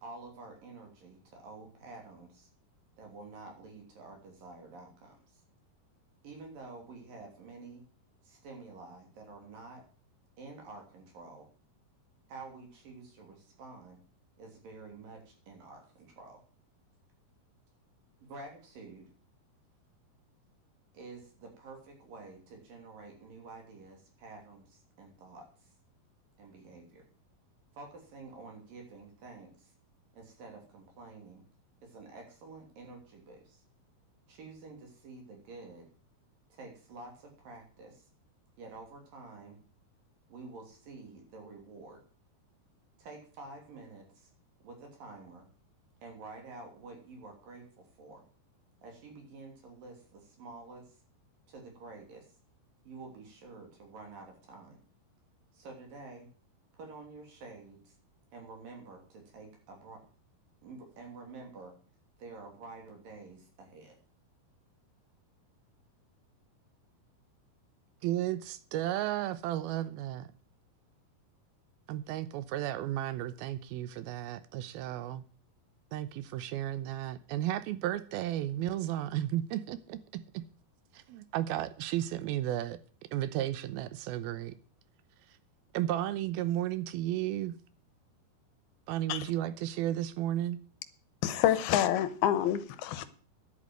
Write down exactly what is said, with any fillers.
all of our energy to old patterns that will not lead to our desired outcomes. Even though we have many stimuli that are not in our control, how we choose to respond is very much in our control. Gratitude is the perfect way to generate new ideas, patterns, and thoughts and behavior. Focusing on giving thanks instead of complaining is an excellent energy boost. Choosing to see the good takes lots of practice, yet over time, we will see the reward. Take five minutes with a timer and write out what you are grateful for. As you begin to list the smallest to the greatest, you will be sure to run out of time. So today, put on your shades and remember to take a and remember there are brighter days ahead. Good stuff. I love that. I'm thankful for that reminder. Thank you for that, Lachelle. Thank you for sharing that. And happy birthday, Meals On. I got, she sent me the invitation. That's so great. And Bonnie, good morning to you. Bonnie, would you like to share this morning? For sure. Um,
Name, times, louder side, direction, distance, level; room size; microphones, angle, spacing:
voice 1, 0.0-2.5 3.0-5.4 6.2-7.8 8.2-9.8 10.4-11.5 12.3-14.0 14.4-16.4 18.2-19.1 20.9-25.7 26.4-27.0 27.7-29.7 30.1-31.5 31.8-33.6 34.3-35.9 36.5-38.1 38.6-39.6 40.3-42.0 43.0-44.3 44.6-45.5 46.0-48.2 48.8-51.0 51.5-52.3 52.8-54.8 55.5-56.3 56.8-57.9 58.3-60.0 60.6-61.8 62.2-64.0, right 3 dB, 60° right, 4.6 m, -49 dB
voice 2, 68.0-70.3 71.9-75.2 75.9-80.5 80.9-82.8 83.1-84.5 85.7-87.6 88.9-90.6, right 13 dB, 80° right, 2.7 m, -33 dB
voice 3, 91.2-93.0, left 11 dB, 80° left, 2.7 m, -27 dB
11.0 x 8.6 x 7.7 m
omnidirectional pair, 4.4 m